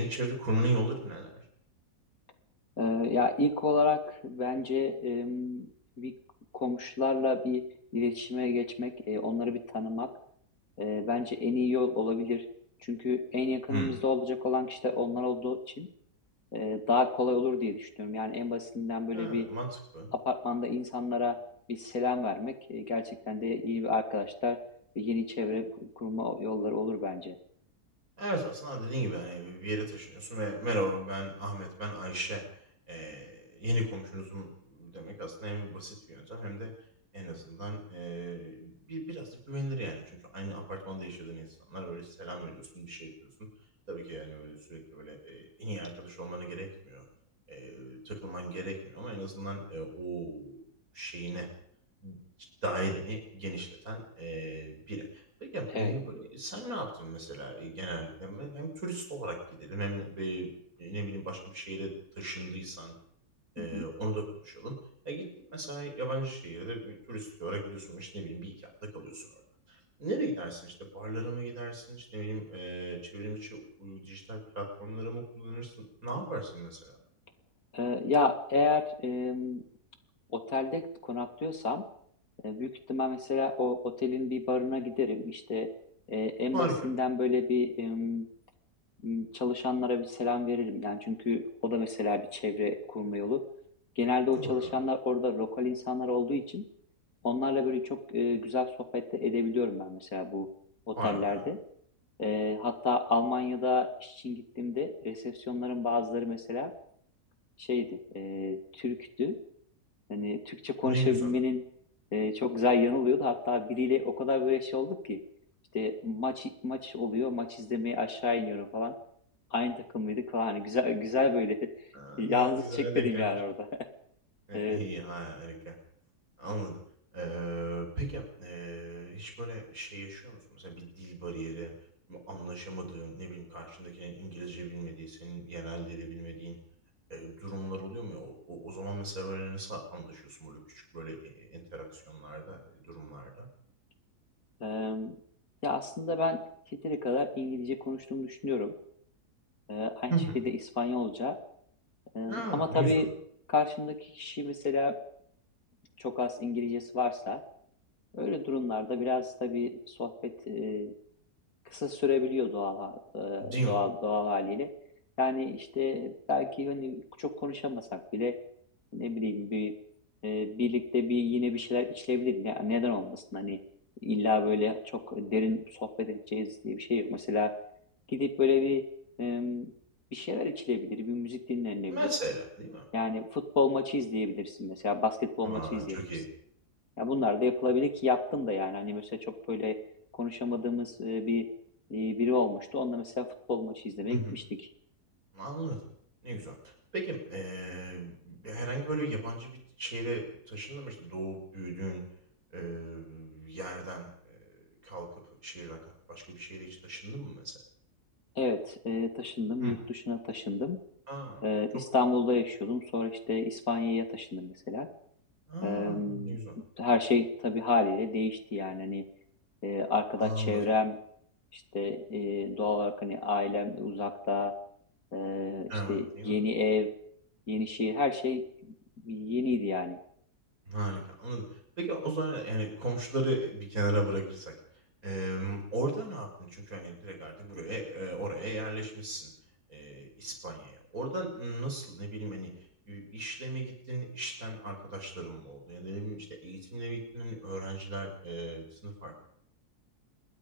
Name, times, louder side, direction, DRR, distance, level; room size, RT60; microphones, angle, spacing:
voice 1, 0.0-1.5 13.7-13.9 19.1-20.1 28.2-36.7 37.1-43.1 43.9-47.0 47.5-50.6 50.9-51.5 52.0-52.2 52.6-60.5 60.8-62.9 63.6-64.7 65.0-69.3 69.7-77.0 86.5-86.7 94.3-94.8 101.0-101.5 110.8-111.3 121.9-123.4 124.5-125.8 126.4-126.8 127.1-131.7 132.1-136.6 137.1-143.5 150.1-150.4 152.3-153.1 163.4-163.7 181.9-182.9 185.4-186.2 194.1-194.3 195.3-195.9 196.2-202.0 202.5-204.5 204.8-205.1 205.4-207.5 209.6-209.8 211.1-211.4 215.5-216.6 220.2-220.7 225.7-226.4 230.7-234.6 235.0-239.3 239.7-242.5 242.9-249.3, right 1 dB, 60° right, 3 dB, 6.4 m, -37 dB
voice 2, 2.8-5.7 6.0-6.1 6.5-7.6 7.9-10.1 10.8-12.4 12.8-15.9 16.5-19.5 20.1-21.4 21.7-24.6 25.0-27.4 55.7-55.9 63.6-63.8 77.7-79.6 80.3-81.8 82.4-85.7 86.1-88.3 89.0-93.4 94.0-96.6 97.2-100.5 100.9-101.6 102.2-106.7 107.6-109.4 110.1-111.6 112.1-115.2 115.7-118.9 119.5-121.6 122.2-123.5 124.5-124.8 144.6-145.2 145.6-146.4 146.8-148.7 149.7-150.1 150.8-151.4 152.1-153.1 153.5-154.9 156.0-157.4 158.1-160.9 161.7-164.7 165.2-168.3 168.9-169.7 170.2-173.6 174.0-177.5 178.1-178.8 179.2-179.7 180.1-182.1 182.9-186.0 187.0-189.2 189.5-189.8 190.2-191.5 191.9-194.4 208.4-210.8 211.4-214.9 215.6-216.4 216.8-219.0 219.6-221.0 221.5-224.5 225.1-226.9 227.5-228.4 229.0-230.0, left 4 dB, 60° left, 7 dB, 2.7 m, -30 dB
26.5 x 22.0 x 5.3 m, 0.65 s
omnidirectional pair, 1.7 m